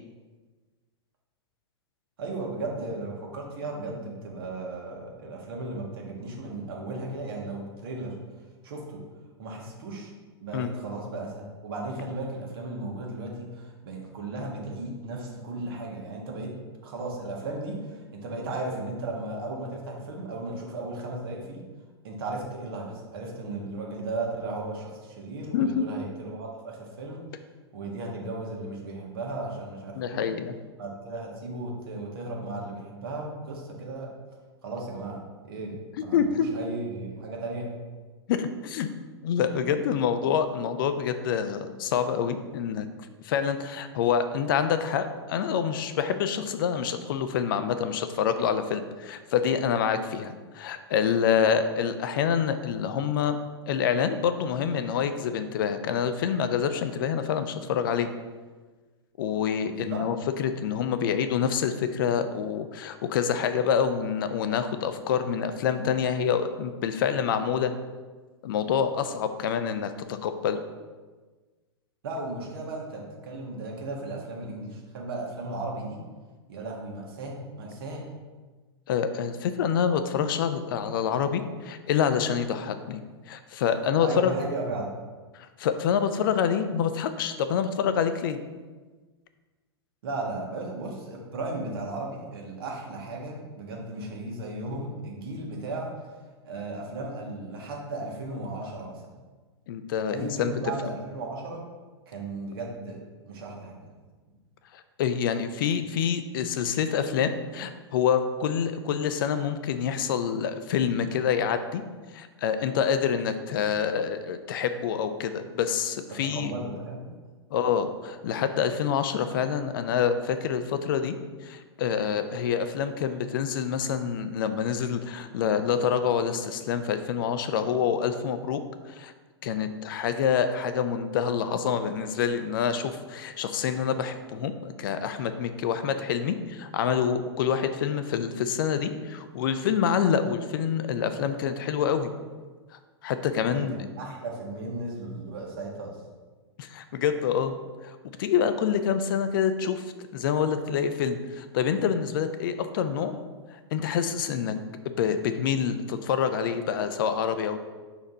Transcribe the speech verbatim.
ايوه بجد، لو فكرت فيها بجد بتبقى الافلام اللي ما بتعجبنيش من اولها كده، يعني لو تريلر شفته وما حسيتوش بقيت امم. خلاص بقى سهل. وبعدين خلي بالك الافلام اللي موجوده دلوقتي بقت كلها بتعيد نفس كل حاجه، يعني انت بقيت خلاص الافلام دي انت بقيت عارف ان انت لما اول ما تفتح الفيلم، اول ما تشوف اول خمس دقائق فيه، انت عرفت ايه اللي هيحصل، عرفت ان الراجل ده طلع هو الشخص الشرير، وان دول هيقتلوا بعض في اخر فيلم، ودي هتتجوز اللي مش بيحبها عشان مش عارف ده ايه، حقيقة. بعد كده هتسيبه وت- وتهرب مع اللي بيحبها، وقصة كده. خلاص يا جماعة، ايه ما عندكوش اي حاجة تانية؟ لأ بجد الموضوع الموضوع بجد صعب أوي إنك فعلًا. هو أنت عندك حق، أنا لو مش باحب الشخص ده أنا مش هادخل له فيلم عامةً، مش هاتفرّج له على فيلم، فدي أنا معاك فيها. ال ال أحيانًا اللي هم الإعلان برضه مهم إن هو يجذب انتباهك، أنا لو الفيلم ما جذبش انتباهي أنا فعلًا مش هاتفرّج عليه. وإن هو لا، فكرة إن هم بيعيدوا نفس الفكرة و وكذا حاجة بقى ون وناخد أفكار من أفلام تانية هي بالفعل معمولة، الموضوع أصعب كمان إنك تتقبّله. لا، والمشكلة بقى انت بتتكلم ده كده في الافلام الانجليش، تخيل بقى الافلام العربي دي، يا لهوي مأساة مأساة. آآ الفكرة إن أنا ما باتفرّجش على على العربي إلا علشان يضحّكني، فأنا ايوه دي باتفرّج حقيقة فعلا. ف فأنا باتفرّج عليه ما باضحكش، طَب أنا باتفرّج عليك ليه؟ لا لا، بس- بص البرايم بتاع العربي الأحلى حاجة بجد مش هيجي زيهم الجيل بتاع آه، أفلام ال- لحد ألفين وعشرة مثلا. أنت أي إنسان فيلم بعد بتفهم. ألفين وعشرة كان بجد مش أحلى حاجة. آآ يعني في في سلسلة أفلام، هو كل كل سنة ممكن يحصل فيلم كده يعدّي، آآ أنت قادر إنك ت تحبه أو كده، بس في تتقبله فاهم. آه، لحد ألفين وعشرة فعلًا أنا فاكر الفترة دي. آآ هي أفلام كانت بتنزل مثلًا لمّا نزل لا لا تراجع ولا استسلام في ألفين وعشرة هو وألف مبروك، كانت حاجة حاجة منتهى العظمة بالنسبة لي إن أنا أشوف شخصين أنا باحبهم كأحمد مكي وأحمد حلمي، عملوا كل واحد فيلم في ال في السنة دي، والفيلم علّق والفيلم الأفلام كانت حلوة أوي، حتى ده كمان كان أحلى فيلمين نزلوا دلوقتي ساعتها أصلا. بجد آه. وبتيجي بقى كل كام سنة كده تشوف زي ما باقول لك تلاقي فيلم. طيب أنت بالنسبة لك إيه أكتر نوع أنت حاسس إنك ب بتميل تتفرّج عليه بقى سواء عربي أو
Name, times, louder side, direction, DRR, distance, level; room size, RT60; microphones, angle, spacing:
voice 1, 2.2-8.1 8.6-9.0 9.4-10.1 10.4-16.5 16.8-21.6 22.0-27.2 27.7-30.3 30.8-34.1 34.6-35.7 36.0-37.7 59.6-60.0 72.0-76.0 76.5-78.0 84.0-84.9 90.0-95.9 96.4-99.0 100.1-101.6 102.1-103.0 103.2-103.9 116.1-117.1 143.5-146.0, right 2 dB, 60° right, -1 dB, 1.6 m, -35 dB
voice 2, 25.5-25.9 30.0-30.6 36.0-36.5 38.3-38.9 39.2-42.9 43.2-53.4 53.7-58.1 59.2-67.7 68.4-70.6 78.9-83.0 83.3-84.3 85.3-88.4 99.7-100.5 104.7-111.8 112.1-116.5 117.5-121.2 121.4-128.6 128.9-129.1 129.4-142.1 143.0-143.8 146.6-147.5 148.2-149.9 150.1-153.2 153.5-154.6 154.8-157.6, left 7 dB, 55° left, 10 dB, 0.5 m, -27 dB
5.8 x 4.3 x 3.9 m, 1.3 s
figure-of-eight pair, 100°, 14 cm